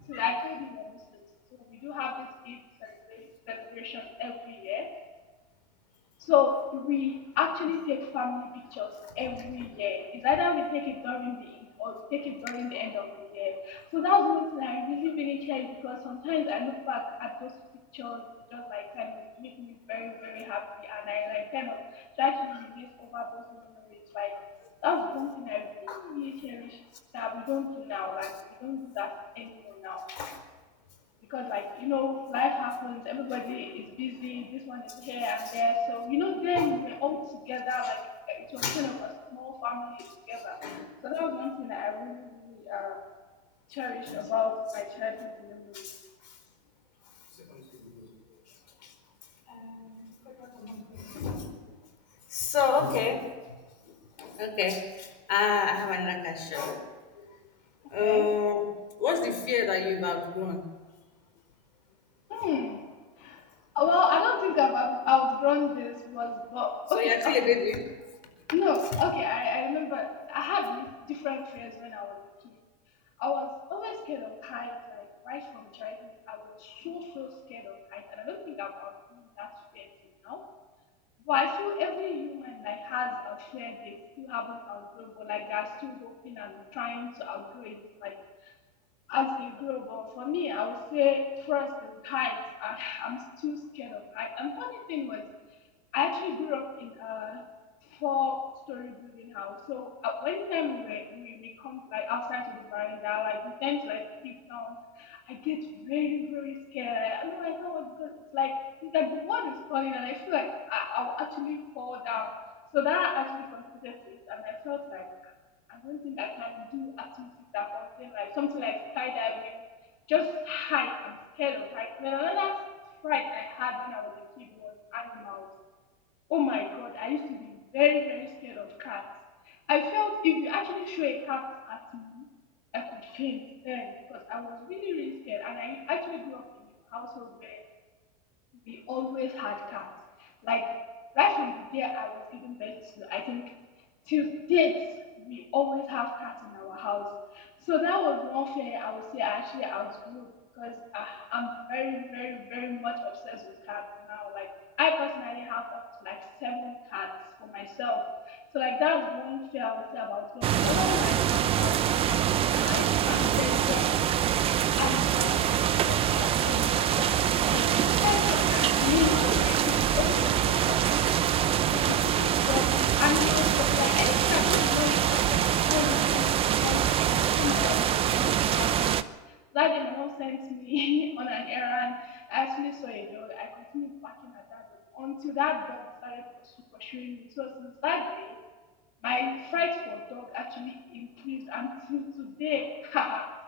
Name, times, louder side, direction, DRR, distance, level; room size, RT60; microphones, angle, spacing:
voice 1, 0.1-1.0 1.7-3.2 3.5-4.9 6.2-17.5 17.9-18.2 18.5-23.4 23.8-24.3 24.8-26.8 27.1-30.0 31.3-37.2 37.5-38.0 38.3-40.6 41.0-43.0 43.7-45.9 58.0-58.3 62.3-62.9 63.2-63.4 63.7-67.3 68.5-72.2 72.4-72.5 73.2-78.9 79.4-79.5 79.7-79.9 80.2-80.4 81.3-88.1 89.1-95.2 95.9-97.4 98.0-98.4 98.7-105.6 105.8-108.5 108.8-112.3 112.7-115.1 115.7-117.3 117.5-119.5 120.1-122.6 123.0-125.5 126.3-129.1 129.5-132.2 132.7-136.4 136.9-137.6 138.7-139.9 140.2-140.6 141.1-143.4 144.1-144.7 145.2-147.1 147.3-150.3 150.6-154.5 154.8-157.1 157.4-158.0 158.3-162.2 162.5-163.9 164.8-171.0 171.7-176.3 176.6-176.8 177.1-179.0 179.5-184.6 184.9-186.2 186.8-188.3 189.0-193.3, left 7 dB, 55° left, 1 dB, 3.0 m, -32 dB
voice 2, 47.3-48.1 48.8-48.9 49.5-51.6 52.3-53.3 53.9-56.8 57.2-57.3 57.9-58.7 59.0-60.6 66.9-67.8 68.9-69.0, left 7 dB, 85° left, 7 dB, 4.6 m, -29 dB
sound 1, 160.4-179.0, right 10 dB, 25° right, 0.9 m, -25 dB
28.5 x 12.0 x 7.6 m, 1.3 s
supercardioid pair, 135°, 21 cm